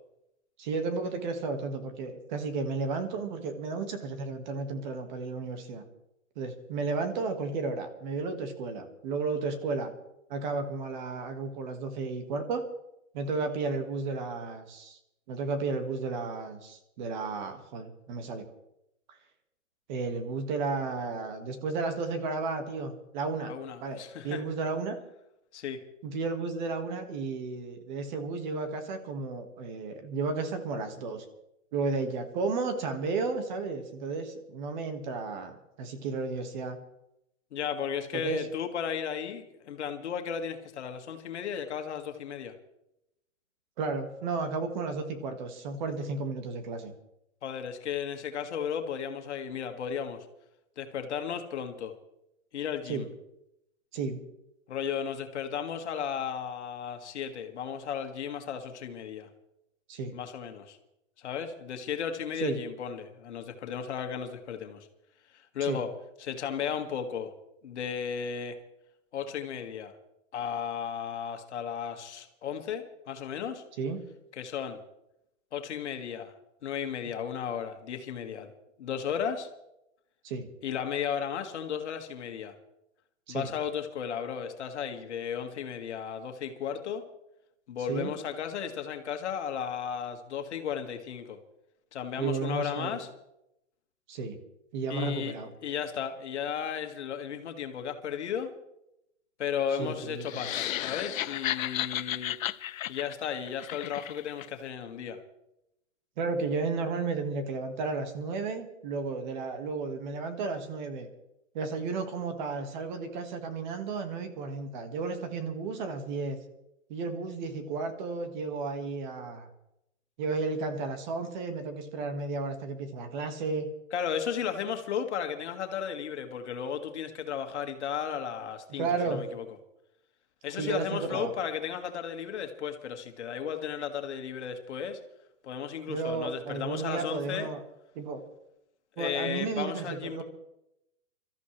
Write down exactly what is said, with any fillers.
Sí, yo tampoco te creas estado tanto porque casi que me levanto, porque me da mucha pereza levantarme temprano para ir a la universidad. Entonces, me levanto a cualquier hora, me voy a la autoescuela, luego la autoescuela acaba como a la, acabo con las doce y cuarto, me toca pillar el bus de las, me toca pillar el bus de las, de la, joder, no me sale. El bus de la, después de las doce que ahora va, tío, la La una, una. vale, pillo el bus de la una, Sí. pillo el bus de la una y de ese bus llego a casa como, eh, llego a casa como a las dos. Luego de ahí ya como, chambeo, ¿sabes? Entonces no me entra casi quiero ir a la universidad. Ya, porque es que Entonces, tú para ir ahí, en plan, ¿tú a qué hora tienes que estar? A las once y media y acabas a las doce y media. claro, no, acabo con las doce y cuarto, son cuarenta y cinco minutos de clase. Joder, es que en ese caso, bro, podríamos ir, mira, podríamos despertarnos pronto, ir al Sí, gym. sí, Rollo, nos despertamos a las siete, vamos al gym hasta las ocho y media, sí, más o menos, ¿sabes? De siete a ocho y media sí, gym, ponle, nos despertemos a la hora que nos despertemos. sí, Luego, se chambea un poco de ocho y media hasta las once, más o menos, sí, que son ocho y media, nueve y media, una hora, diez y media, dos horas, sí, y la media hora más son dos horas y media. Vas a sí, la autoescuela, bro, estás ahí de once y media a doce y cuarto, sí, volvemos a casa y estás en casa a las doce y cuarenta y cinco. y Chambeamos una hora volvemos a... más Sí, y ya hemos y, recuperado. y ya está. Y ya es lo- el mismo tiempo que has perdido, pero hemos Sí, hecho pasta, ¿sabes? Y, y ya está, y ya está el trabajo que tenemos que hacer en un día. claro que yo en normal me tendría que levantar a las nueve, luego, de la, luego me levanto a las nueve, desayuno como tal, salgo de casa caminando a nueve y cuarenta, llego a la estación de bus a las diez, pillo el bus diez y cuarto, llego ahí a, llego ahí a Alicante a las once, me tengo que esperar media hora hasta que empiece la clase. Claro, eso sí lo hacemos flow para que tengas la tarde libre, porque luego tú tienes que trabajar y tal a las cinco si no me Claro, equivoco. Eso y sí yo lo a las hacemos cinco flow trabajo. para que tengas la tarde libre después, pero si te da igual tener la tarde libre después, podemos incluso, nos Pero despertamos algún a las día once, podemos, tipo, por- a mí me eh, viene vamos al perfecto. gym.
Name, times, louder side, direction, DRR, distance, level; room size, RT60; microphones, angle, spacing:
voice 1, 0.6-5.8 6.4-9.9 10.3-12.6 13.1-15.0 15.3-18.5 19.9-23.5 23.8-25.0 26.0-31.3 31.7-36.8 38.1-38.5 43.8-46.9 52.9-53.1 53.9-54.2 59.9-60.1 62.4-62.6 65.7-65.8 73.8-74.0 80.2-80.5 83.3-83.5 87.9-88.1 92.2-93.0 94.1-94.4 94.7-95.5 99.8-100.5 106.2-111.1 111.5-116.4 116.9-119.5 120.2-123.7 128.8-129.2 130.6-131.3 135.9-137.6 138.0-138.2 139.0-140.2, right 4 dB, 35° right, 6 dB, 1.9 m, -33 dB
voice 2, 23.4-24.4 25.5-25.8 37.5-42.5 47.4-50.2 50.8-51.9 52.5-53.1 54.7-59.3 60.1-60.8 61.2-64.9 65.3-65.9 66.2-67.3 67.6-68.6 69.1-69.9 70.3-73.6 74.3-74.8 75.5-76.3 76.6-78.5 78.8-79.5 80.6-82.5 83.3-87.0 87.7-91.4 91.9-93.1 94.9-95.4 95.6-98.5 99.4-102.4 102.9-105.2 123.9-129.4 130.4-135.0 135.4-137.5 139.0-140.2, left 8 dB, 60° left, 6 dB, 2.0 m, -34 dB
sound 1, 100.2-104.5, left 12 dB, 90° left, 0.6 m, -33 dB
25.5 x 13.5 x 3.3 m, 0.84 s
hypercardioid pair, 160°, 39 cm